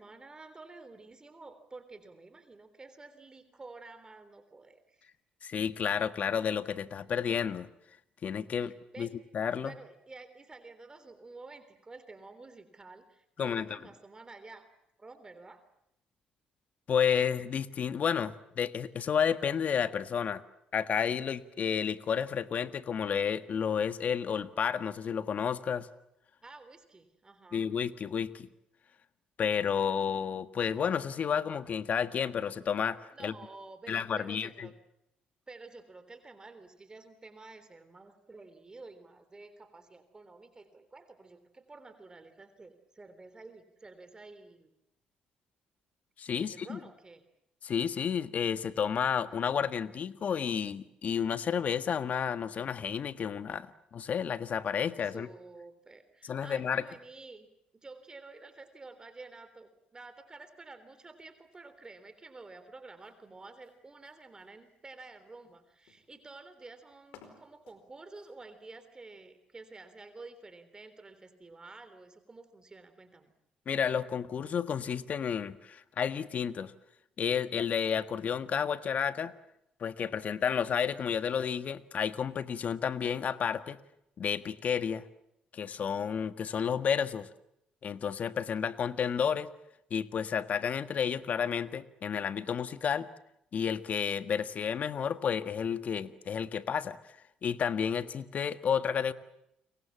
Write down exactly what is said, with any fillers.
Hermana dándole durísimo, porque yo me imagino que eso es licor a más no poder. Sí, claro, claro, de lo que te estás perdiendo. Tienes que Ven, visitarlo. bueno, y, y saliéndonos un, un momentico del tema musical, ¿qué es lo que Coméntame. más toman allá? Ron, ¿verdad? Pues distinto, bueno, de- e- eso va a depender de la persona. Acá hay li- eh, licores frecuentes como lo es, lo es el Olpar, no sé si lo conozcas. Ah, whisky, Sí, ajá. whisky, whisky. Pero, pues bueno, eso sí va como que en cada quien, pero se toma el, No, el ven, pero yo creo, aguardiente. pero yo creo que el tema del whisky ya es un tema de ser más creído y más de capacidad económica y todo el cuento, pero yo creo que por naturaleza es que cerveza y cerveza y, Sí, y ron sí, o qué. sí, sí, eh, se toma un aguardientico y, y una cerveza, una, no sé, una Heineken, una, no sé, la que se aparezca, eso, no Súper. eso no es de Ay, pero marca. vení, yo quiero ir al Festival Vallenato. Me va a tocar esperar mucho tiempo, pero créeme que me voy a programar cómo va a ser una semana entera de rumba. ¿Y todos los días son como concursos o hay días que, que se hace algo diferente dentro del festival o eso cómo funciona? Cuéntame. Mira, los concursos consisten en, hay distintos. El, el de acordeón caja guacharaca, pues que presentan los aires, como ya te lo dije. Hay competición también aparte de piquería, que son, que son los versos. Entonces presentan contendores y pues se atacan entre ellos claramente en el ámbito musical y el que versee mejor, pues es el que, es el que pasa. Y también existe otra categoría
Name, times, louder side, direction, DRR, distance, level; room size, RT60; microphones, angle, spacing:
voice 1, 0.0-5.1 8.6-9.1 9.6-14.7 15.0-15.6 26.4-27.7 33.1-34.7 35.5-44.8 46.4-47.2 55.0-57.5 57.7-73.3, right 3 dB, 25° right, 10 dB, 3.4 m, -50 dB
voice 2, 5.4-7.7 8.2-9.1 9.3-9.7 13.4-13.7 16.9-20.4 20.7-25.9 27.5-28.5 29.4-33.3 33.9-34.7 46.2-46.8 47.6-55.3 56.3-56.8 73.6-76.7 77.2-79.3 79.8-83.8 84.2-85.0 85.5-87.3 87.8-89.5 89.9-93.1 93.5-97.0 97.4-99.1, left 7 dB, 55° left, 12 dB, 1.6 m, -31 dB
sound 1, 61.0-68.6, left 6 dB, 85° left, 4.6 m, -63 dB
30.0 x 23.5 x 7.4 m, 0.81 s
supercardioid pair, 70°, 3 cm